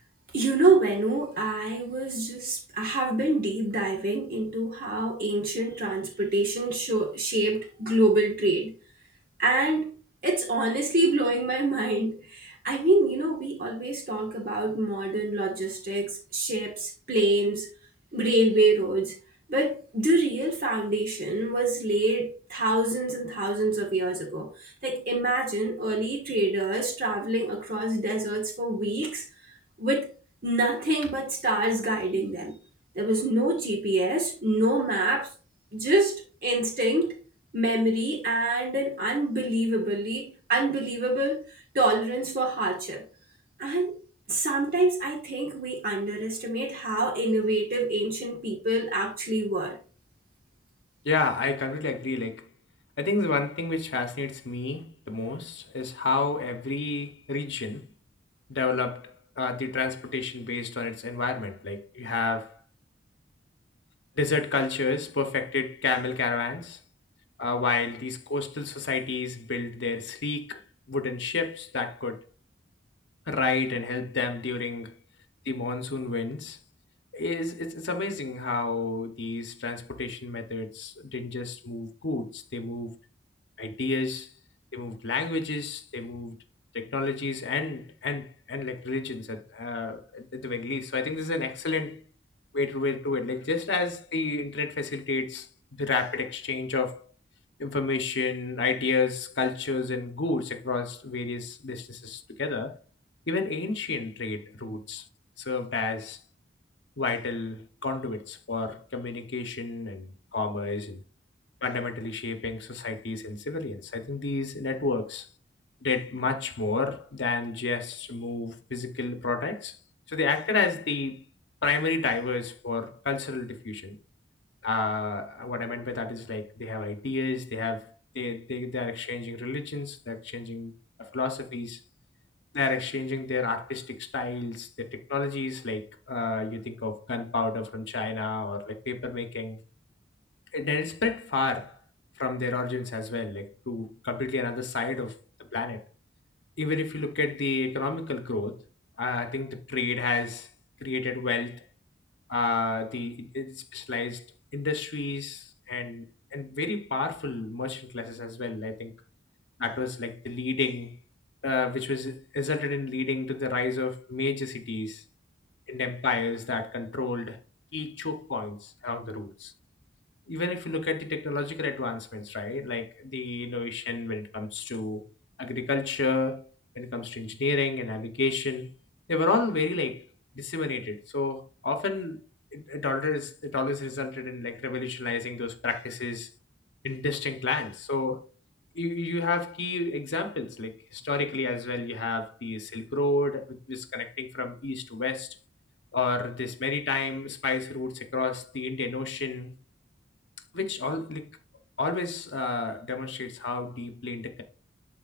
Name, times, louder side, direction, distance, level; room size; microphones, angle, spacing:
voice 1, 0.3-8.7 9.4-9.9 10.2-17.7 18.1-19.1 19.5-29.2 29.8-30.1 30.4-32.6 32.9-35.3 35.7-36.2 36.4-37.1 37.5-41.4 41.7-43.0 43.6-43.9 44.3-49.8, right 2 dB, 50° right, 1.7 m, -26 dB
voice 2, 51.0-52.5 53.0-57.9 58.5-62.6 64.2-66.8 67.4-72.3 73.3-74.9 75.4-76.6 77.1-82.9 83.6-84.3 84.7-86.4 86.7-92.0 92.5-95.5 95.8-97.0 97.6-102.7 103.3-105.1 105.4-106.2 107.0-111.0 111.6-115.3 115.8-119.8 120.1-121.2 121.6-124.0 124.6-130.7 131.0-131.8 132.5-139.6 140.5-141.8 142.2-145.2 145.5-145.8 146.6-148.6 149.0-150.5 150.8-151.6 152.3-154.2 154.5-158.9 159.6-161.0 161.4-165.0 165.7-167.4 167.7-169.5 170.3-175.0 175.4-176.4 176.7-178.7 179.1-180.0 180.3-182.2 182.5-186.3 186.8-188.2 188.7-195.3 195.9-199.5 200.5-201.3 201.8-204.4, left 3 dB, 80° left, 0.9 m, -30 dB
11.5 x 4.4 x 2.5 m
head